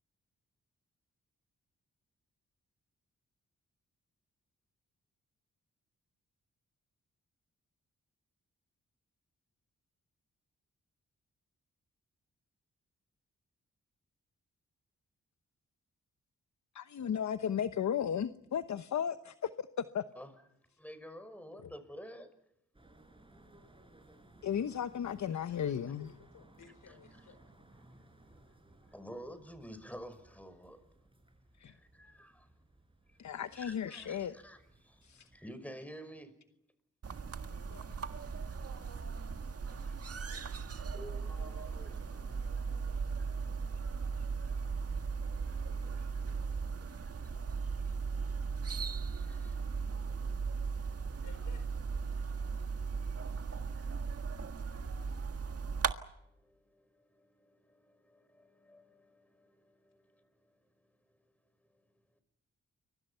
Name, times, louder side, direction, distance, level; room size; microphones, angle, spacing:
voice 1, 16.7-19.5 19.8-20.0 24.4-26.0 31.6-31.7 33.2-34.3 35.0-35.2, left 8 dB, 65° left, 1.0 m, -35 dB
voice 2, 20.8-22.3 25.3-25.4 26.9-27.0 27.9-28.5 28.9-30.9 31.6-32.5 33.1-33.2 33.6-36.4 39.8-42.6 42.9-43.5 43.9-44.5 45.5-45.6 46.0-46.5 47.0-47.3 47.8-47.9 48.7-49.8 53.8-54.0 55.5-61.2 61.6-61.8, equal, 5° left, 5.8 m, -53 dB
sound 1, 22.7-35.5, right 2 dB, 15° right, 6.7 m, -62 dB
voice 3, 25.6-27.7 37.5-37.9 41.0-42.5 42.9-43.8 45.5-46.9 51.2-51.7 51.9-52.1 52.5-53.0 54.0-54.1, left 6 dB, 85° left, 4.9 m, -59 dB
sound 2, 37.0-55.9, right 5 dB, 50° right, 1.7 m, -37 dB
29.5 x 24.0 x 5.7 m
cardioid pair, 60°, 31 cm